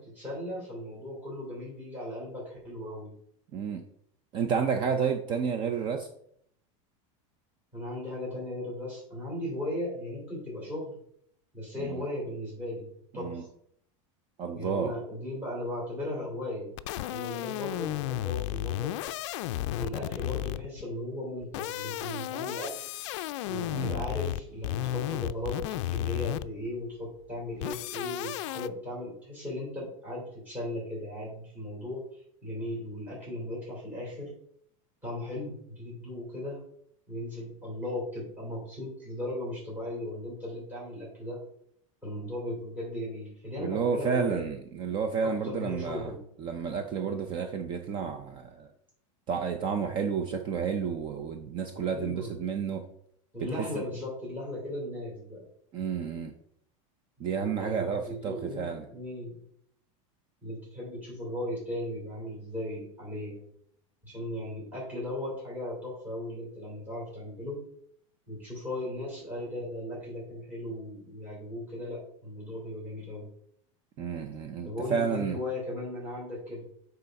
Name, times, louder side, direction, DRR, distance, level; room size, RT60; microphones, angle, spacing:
voice 1, 0.0-3.1 7.7-10.9 11.5-12.9 13.1-13.5 14.5-16.7 17.0-19.0 19.7-22.9 23.5-34.3 35.0-36.6 37.1-41.4 42.0-44.5 45.2-46.2 51.8-52.3 53.3-55.5 57.3-59.4 60.4-63.4 64.0-67.6 68.3-73.3 74.6-76.6, left 1 dB, 10° right, -7 dB, 3.3 m, -37 dB
voice 2, 3.5-3.8 4.3-6.1 11.8-12.0 13.1-13.4 14.4-14.9 23.7-24.0 43.6-46.1 46.4-48.7 49.3-52.8 53.4-53.8 55.7-56.3 57.2-58.8 74.0-75.4, right 6 dB, 30° right, 6 dB, 0.6 m, -31 dB
sound 1, 16.8-20.8 21.4-26.7 27.6-28.7, left 15 dB, 60° left, 0.4 m, -33 dB
8.0 x 3.9 x 5.3 m, 0.67 s
supercardioid pair, 165°, 17 cm